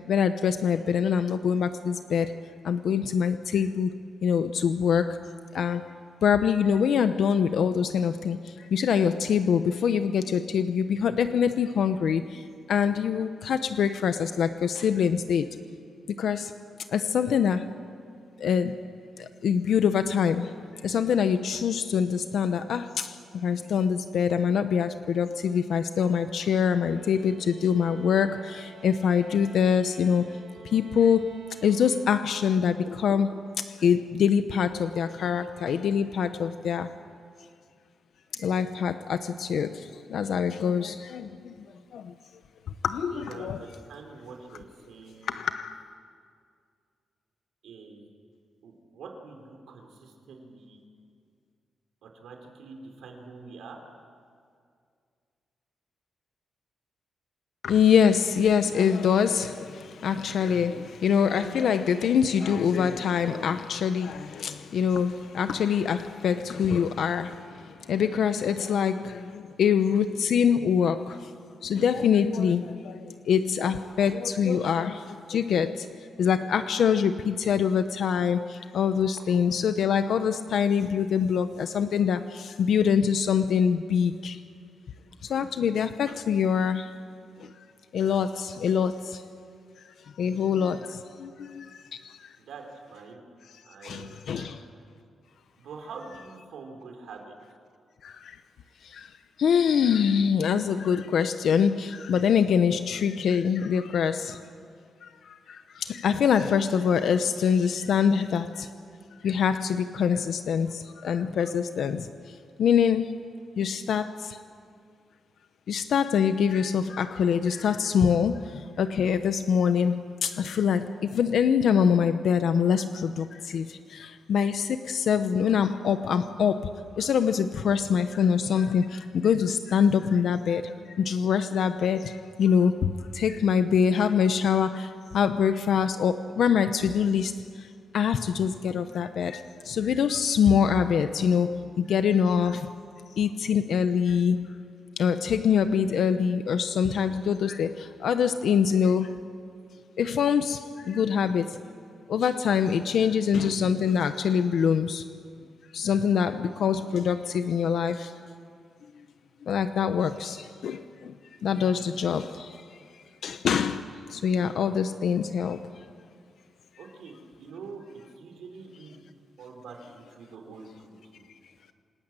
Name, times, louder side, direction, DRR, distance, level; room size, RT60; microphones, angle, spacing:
voice 1, 0.1-2.3 2.6-3.9 4.2-5.2 5.5-5.8 6.2-8.4 8.7-12.2 12.7-15.5 16.2-16.5 16.9-17.6 18.4-18.8 19.4-20.5 20.8-23.1 23.4-30.2 30.7-31.3 31.6-33.3 33.8-36.9 38.4-39.7 40.1-41.3 41.9-42.0 42.8-43.6 45.3-45.7 57.6-59.6 60.0-67.3 67.9-69.2 69.6-71.0 71.6-72.9 73.3-75.0 75.3-75.8 76.2-78.4 78.7-82.2 82.6-84.4 85.3-86.8 87.9-89.0 90.2-90.8 91.2-91.3 91.6-91.7 93.8-94.0 94.3-94.5 99.4-104.3 105.9-108.5 109.2-110.7 111.0-112.0 112.6-113.1 113.6-114.1 115.7-118.4 118.8-120.9 121.1-123.3 123.5-123.7 124.3-126.7 127.0-128.8 129.1-130.6 131.0-132.1 132.4-132.8 133.2-134.9 135.1-137.3 137.9-139.4 139.7-142.6 143.2-144.4 145.0-147.7 148.0-149.1 150.0-150.6 150.9-151.4 152.1-155.0 155.7-158.1 159.5-160.4 160.6-160.8 161.4-162.3 163.2-163.8 164.1-165.6, left 7 dB, 65° left, 10 dB, 0.8 m, -24 dB
sound 1, 26.8-32.5, right 4 dB, 60° right, 4.4 m, -50 dB
voice 2, 43.1-45.5 47.6-48.1 48.6-50.8 52.0-53.8 90.6-90.8 92.4-93.2 93.6-94.6 95.6-97.3 161.7-162.0 166.8-169.0 169.4-171.3, right 4 dB, 85° right, 3 dB, 4.2 m, -45 dB
28.0 x 19.5 x 9.0 m, 2.2 s
wide cardioid pair, 165°, 0 cm